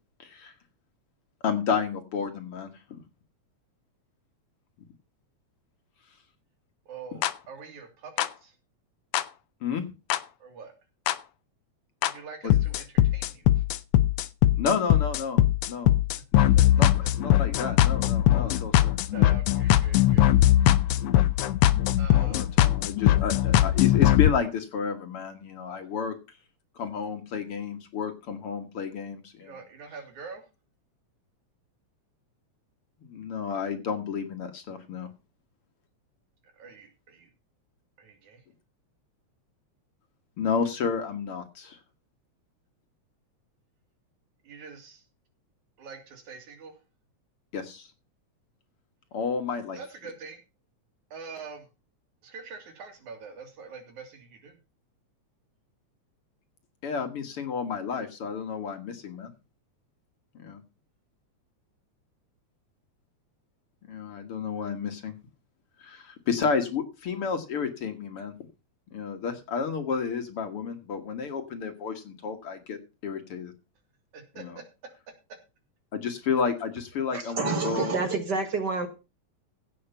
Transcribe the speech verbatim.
I'm dying of boredom, man. Well, are we your puppets? Hmm? Or what? Would you like what? us to entertain you? No, no, no, no, no. Not, not, not like that. No, no, no. So, so. No, okay, good, good. Uh, Just, I, I, it's, it's been like this forever, man. You know, I work, come home, play games, work, come home, play games. You, you know, don't, you don't have a girl? No, I don't believe in that stuff. No. Are you, are you, are you gay? No, sir, I'm not. You just like to stay single? Yes. All my life. That's a good thing. Um. Scripture actually talks about that. That's like, like the best thing you can do. Yeah, I've been single all my life, so I don't know why I'm missing, man. Yeah. Yeah, I don't know why I'm missing. Besides, w- females irritate me, man. You know, that's I don't know what it is about women, but when they open their voice and talk, I get irritated. You know, I just feel like I just feel like I want to go. That's exactly why I'm.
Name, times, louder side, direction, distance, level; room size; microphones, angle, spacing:
voice 1, 0.2-0.5 1.4-2.7 9.6-9.8 12.4-12.5 14.6-16.0 16.3-16.4 16.8-16.9 17.2-19.2 22.3-26.1 26.8-29.6 33.0-35.1 40.4-41.8 47.5-47.9 49.1-49.8 56.8-59.3 60.4-60.6 63.9-65.1 65.8-68.3 68.9-73.5 74.4-74.6 75.9-78.0, left 6 dB, 55° left, 2.2 m, -31 dB
voice 2, 6.9-8.6 10.4-10.7 12.0-13.6 16.4-17.1 19.0-20.3 22.0-22.5 29.4-30.4 36.6-37.3 38.0-38.4 44.4-45.0 45.8-46.7 49.7-50.4 51.1-51.7 52.2-54.6 74.1-74.6, right 5 dB, 80° right, 4.2 m, -44 dB
sound 1, 7.2-7.3 8.2-8.3 9.1-9.2 10.1-10.2 11.1-11.2 12.0-12.1 12.5-24.3, left 13 dB, 70° left, 1.7 m, -21 dB
voice 3, 77.1-78.9, right 3 dB, 40° right, 1.8 m, -28 dB
16.0 x 6.5 x 5.6 m
omnidirectional pair, 3.4 m